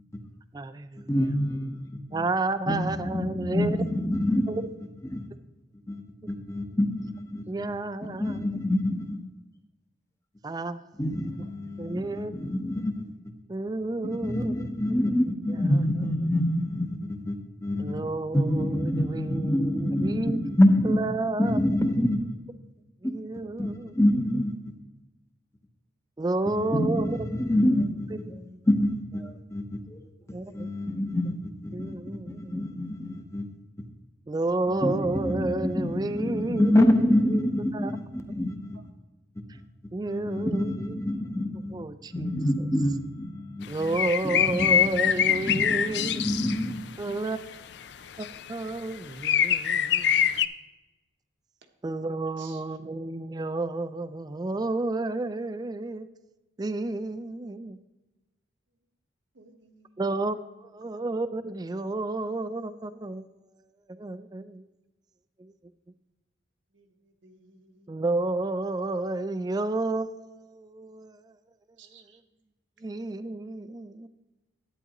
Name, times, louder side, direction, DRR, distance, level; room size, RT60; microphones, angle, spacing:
voice 1, 0.5-1.1 2.1-3.8 4.5-4.6 7.5-8.5 10.4-10.8 11.8-12.3 13.5-14.7 15.0-15.1 15.5-15.8 17.8-20.4 20.8-21.6 23.0-23.9 26.2-27.2 28.1-28.2 30.3-30.7 31.7-32.6 34.3-36.9 37.3-37.5 37.7-37.9 39.9-40.7 41.7-42.4 43.7-46.2 47.0-47.4 48.2-50.4 51.8-56.1 56.6-57.8 60.0-63.3 63.9-64.7 65.4-65.5 67.9-71.3 71.9-72.0 72.8-74.1, right 2 dB, 20° right, 11 dB, 0.3 m, -31 dB
voice 2, 1.1-2.2 2.7-4.7 5.0-5.3 5.9-7.7 8.0-9.2 11.0-13.0 13.7-13.8 14.0-17.4 17.6-21.0 21.4-22.4 23.6-24.5 26.5-30.0 30.4-31.4 31.6-33.4 34.7-38.8 39.5-39.6 40.1-41.7 42.1-44.0 44.2-46.7, left 1 dB, 15° left, 6 dB, 0.8 m, -27 dB
voice 3, 6.4-6.7 7.9-8.1 40.1-40.8 48.0-48.1 52.4-52.6 59.3-60.0 66.7-68.0 71.8-72.2, right 5 dB, 80° right, 5 dB, 1.1 m, -56 dB
sound 1, 43.7-46.6 48.2-48.7 49.2-50.5, left 9 dB, 65° left, 0.4 m, -24 dB
11.0 x 8.9 x 2.9 m, 1.1 s
head